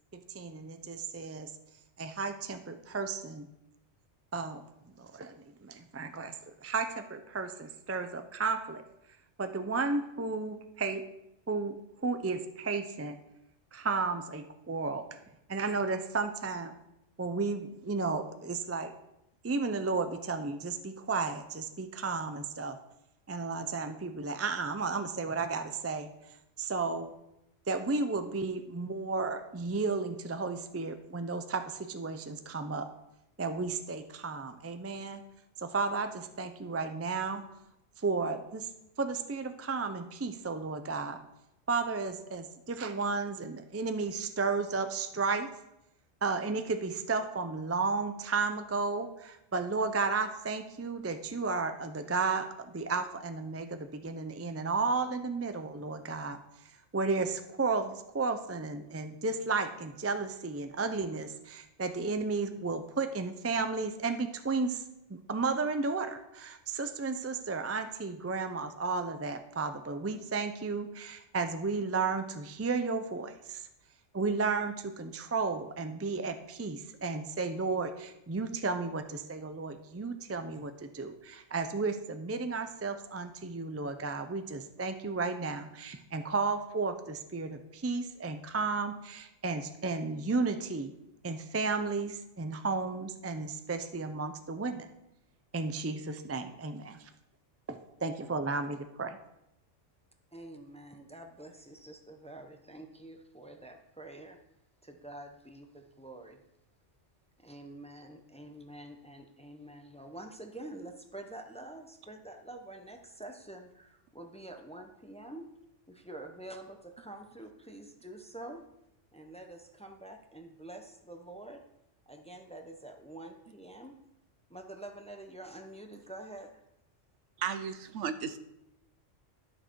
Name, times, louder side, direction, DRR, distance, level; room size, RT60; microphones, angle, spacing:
voice 1, 0.1-1.5 2.0-3.5 4.3-4.6 5.0-6.3 6.6-8.8 9.4-11.0 11.5-11.8 12.0-13.2 13.7-15.0 15.5-16.7 17.2-18.9 19.4-22.8 23.3-26.1 26.6-27.1 27.7-32.9 33.4-35.2 35.6-37.4 38.0-38.7 39.0-41.2 41.7-45.5 46.2-64.8 65.1-73.7 74.1-90.9 91.2-94.9 95.5-97.1 97.7-99.2, right 4 dB, 20° right, 8 dB, 0.3 m, -33 dB
voice 2, 100.3-104.4 104.8-106.4 107.4-115.4 115.9-118.6 119.1-121.6 122.1-123.9 124.5-126.5, right 1 dB, 5° left, 4 dB, 0.7 m, -47 dB
voice 3, 127.4-128.4, right 7 dB, 80° right, 11 dB, 1.0 m, -34 dB
12.0 x 6.6 x 4.6 m, 0.84 s
omnidirectional pair, 1.2 m